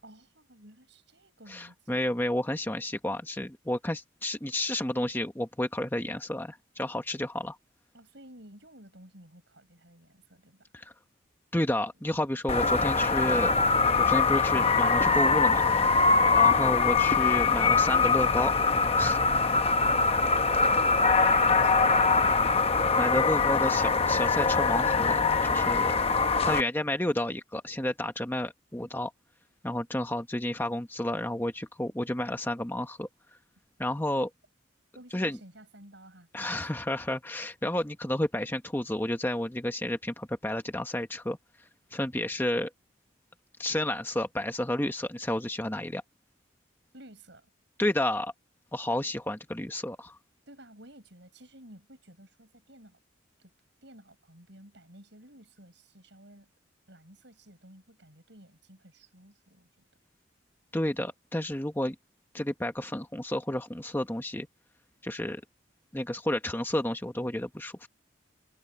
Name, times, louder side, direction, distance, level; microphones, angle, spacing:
voice 1, 0.0-2.1 7.9-10.7 16.1-16.4 19.6-22.9 34.9-36.7 46.9-47.5 50.5-53.0 53.4-53.5 53.8-56.5 56.9-59.7, right 1 dB, 60° right, 7.9 m, -53 dB
voice 2, 1.5-7.6 10.7-10.9 11.5-13.5 13.9-15.6 16.3-18.5 19.0-19.2 22.9-25.9 26.4-29.1 29.6-33.1 33.8-34.3 35.1-35.4 36.3-41.4 41.9-42.7 43.6-46.0 47.8-48.3 48.7-50.2 60.7-61.9 62.3-64.5 65.0-65.4 65.9-67.9, left 1 dB, 10° left, 1.1 m, -31 dB
sound 1, 12.5-26.6, left 4 dB, 30° left, 0.9 m, -23 dB
head